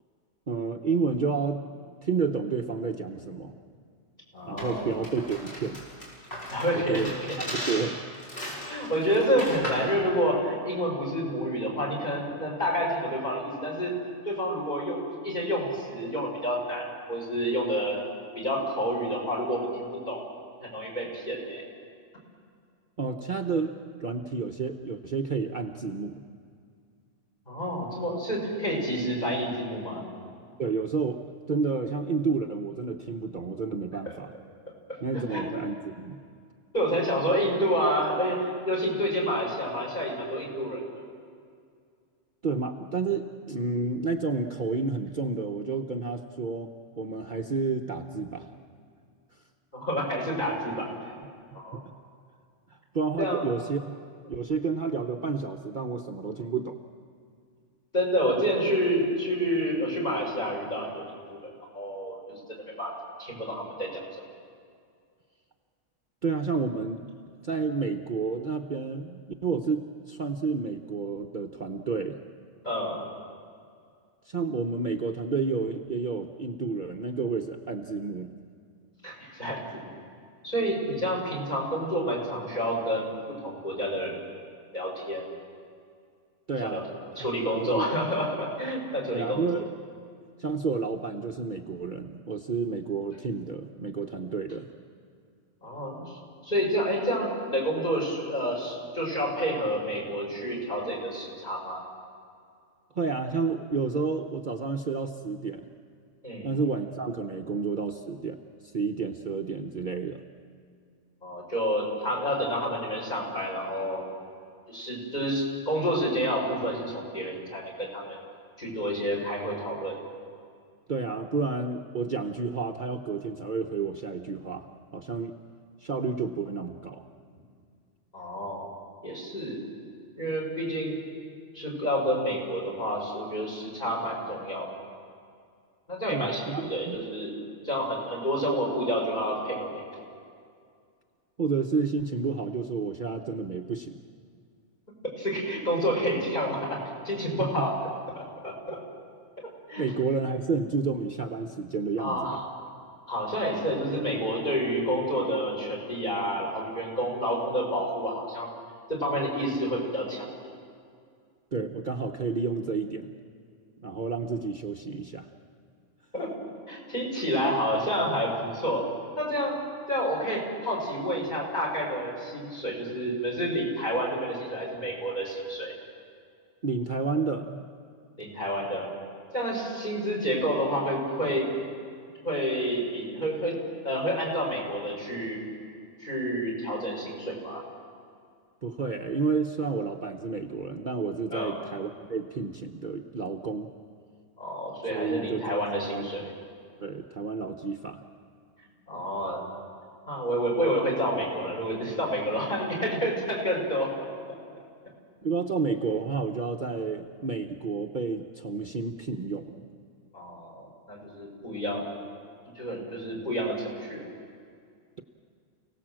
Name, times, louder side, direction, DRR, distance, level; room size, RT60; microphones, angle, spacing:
voice 1, 0.5-1.6 2.0-3.5 4.4-5.9 6.7-8.0 23.0-26.2 30.6-31.2 31.5-34.4 35.0-36.2 42.4-48.5 51.7-51.9 52.9-53.9 54.3-56.8 66.2-67.0 67.4-72.2 74.3-78.3 86.5-86.9 87.1-87.3 87.5-87.8 89.1-89.7 90.4-94.7 102.9-105.7 106.4-108.4 108.7-110.2 120.9-125.4 125.8-127.0 136.1-137.1 141.4-144.0 147.4-147.5 149.8-152.4 161.5-163.1 163.8-165.3 176.6-177.6 188.6-193.7 194.9-196.1 196.8-198.0 205.2-209.6, right 4 dB, 45° right, 3 dB, 1.0 m, -30 dB
voice 2, 4.3-4.9 6.5-7.1 8.7-13.9 14.2-18.0 18.4-20.2 20.6-21.6 27.5-30.0 34.9-35.5 36.7-41.0 49.7-50.9 51.5-51.8 53.2-53.4 57.9-62.4 62.8-62.9 63.2-63.9 72.6-73.0 79.0-79.6 80.4-84.2 84.7-85.2 86.6-89.4 95.6-96.2 96.4-101.8 106.2-106.5 111.2-114.0 114.7-118.0 118.6-119.9 128.1-128.7 129.0-129.6 130.2-131.0 131.5-134.7 135.9-137.3 137.6-140.1 145.2-147.8 148.1-148.8 149.7-149.9 152.0-152.4 153.1-158.5 158.9-160.2 166.1-166.3 166.7-168.9 169.2-169.6 169.9-175.7 178.2-178.9 179.3-181.5 182.2-183.6 183.8-185.4 186.0-187.6 191.3-191.6 194.4-196.3 198.9-199.4 200.1-203.9 210.1-211.8 212.5-214.0, equal, 35° left, -2 dB, 6.0 m, -29 dB
sound 1, 4.6-9.9, equal, 55° left, 6.7 m, -37 dB
29.5 x 18.0 x 7.6 m, 2.2 s
omnidirectional pair, 1.3 m